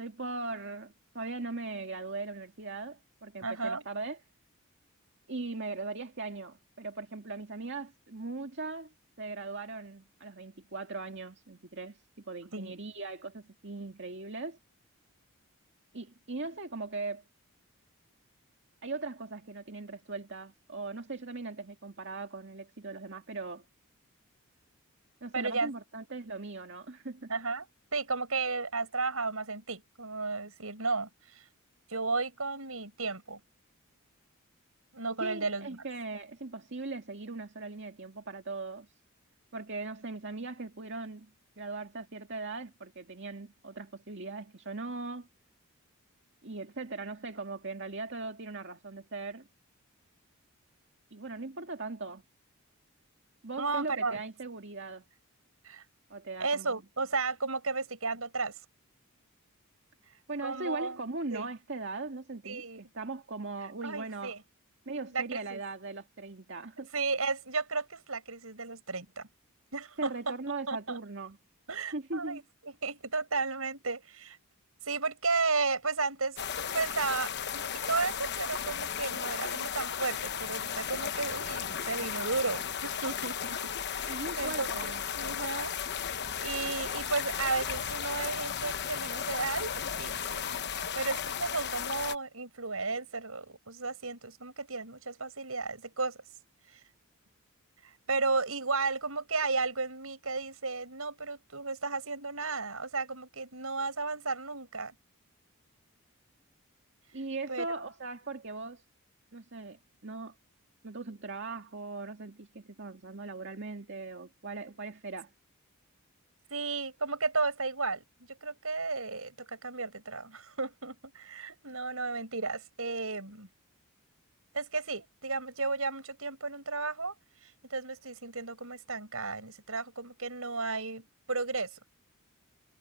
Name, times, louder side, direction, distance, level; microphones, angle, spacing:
voice 1, 0.0-4.2 5.3-8.9 9.2-14.6 15.9-17.2 18.8-23.7 25.2-27.3 35.2-38.9 39.5-45.3 46.4-49.5 51.1-52.2 53.4-55.0 56.1-56.8 60.3-64.3 64.9-66.9 70.0-71.4 71.9-72.4 84.1-85.0 107.1-108.8 109.3-110.3 110.8-115.3, right 3 dB, 55° right, 2.0 m, -39 dB
voice 2, 3.4-3.8 12.5-12.7 25.3-25.7 27.3-27.6 27.9-31.4 31.9-33.4 34.9-35.8 53.6-54.2 55.6-55.8 56.4-58.6 60.4-61.0 61.3-61.5 62.4-62.8 63.8-64.4 64.9-65.6 66.9-69.3 69.7-70.3 70.7-71.0 71.7-72.4 72.8-74.4 74.8-76.4 76.7-90.5 90.9-96.2 97.8-104.9 107.5-107.6 116.5-123.5 124.5-127.1 127.4-131.8, right 3 dB, 75° right, 6.8 m, -34 dB
sound 1, 76.4-92.2, left 8 dB, 50° left, 1.0 m, -35 dB
head